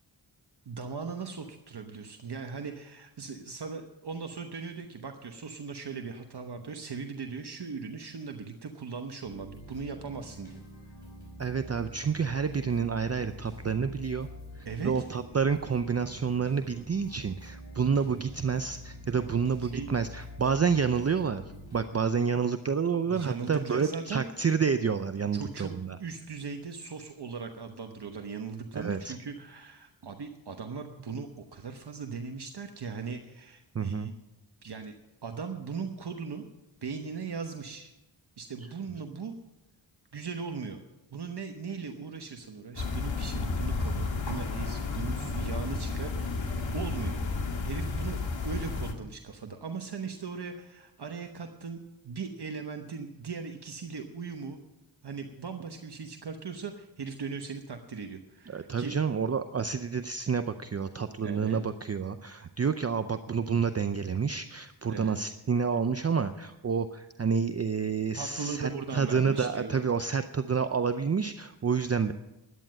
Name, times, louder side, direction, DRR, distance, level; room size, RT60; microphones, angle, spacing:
voice 1, 0.7-10.6 14.6-14.9 19.6-19.9 23.1-24.3 25.3-25.7 26.0-34.1 34.6-34.9 35.2-36.5 36.8-37.9 38.4-39.3 40.1-40.8 41.1-47.2 47.6-54.6 55.0-58.9 61.2-61.6 64.9-65.2 68.2-69.7, right 5 dB, 55° right, 5 dB, 1.0 m, -39 dB
sound 1, 9.2-21.9, left 1 dB, 55° left, 5.5 m, -46 dB
voice 2, 11.4-14.3 14.6-21.4 21.7-26.0 28.7-29.2 33.7-34.1 58.5-72.1, right 6 dB, 35° right, 9 dB, 0.6 m, -29 dB
sound 2, 42.8-48.9, left 3 dB, 70° left, 1.9 m, -32 dB
11.0 x 9.0 x 7.5 m, 0.98 s
cardioid pair, 55°, 47 cm